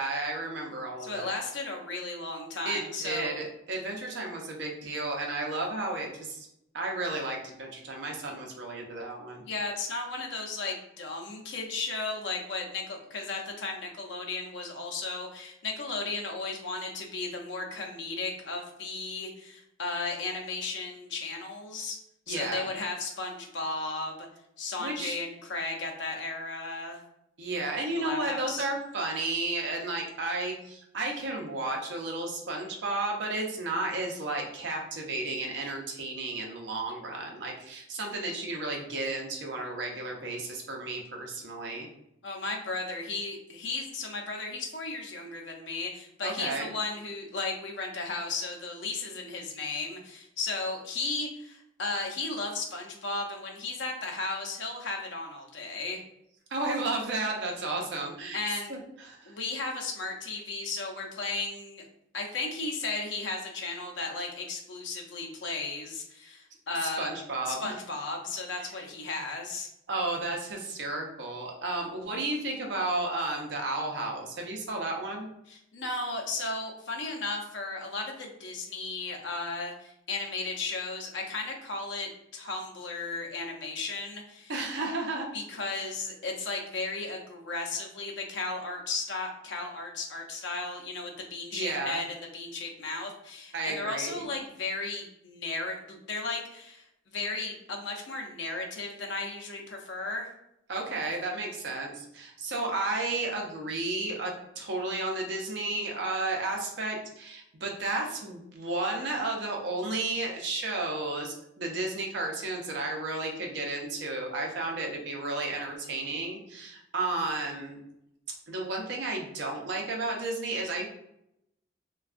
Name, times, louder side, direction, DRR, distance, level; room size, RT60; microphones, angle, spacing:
voice 1, 0.0-1.3 2.6-6.5 6.7-9.5 22.3-22.7 24.8-25.2 27.4-41.9 46.2-46.7 56.5-58.4 58.7-59.3 66.8-67.7 68.5-68.7 69.9-75.3 84.5-85.3 91.5-92.0 93.5-94.3 100.7-117.8 118.5-120.9, right 2 dB, 70° right, 0 dB, 0.6 m, -33 dB
voice 2, 1.0-3.4 9.5-22.0 22.3-24.3 24.6-27.0 28.0-28.7 42.2-56.0 58.3-58.7 59.3-61.8 62.1-67.1 67.5-69.7 75.5-84.5 85.3-100.3, left 3 dB, 80° left, 1 dB, 0.6 m, -35 dB
3.3 x 2.3 x 2.4 m, 0.79 s
head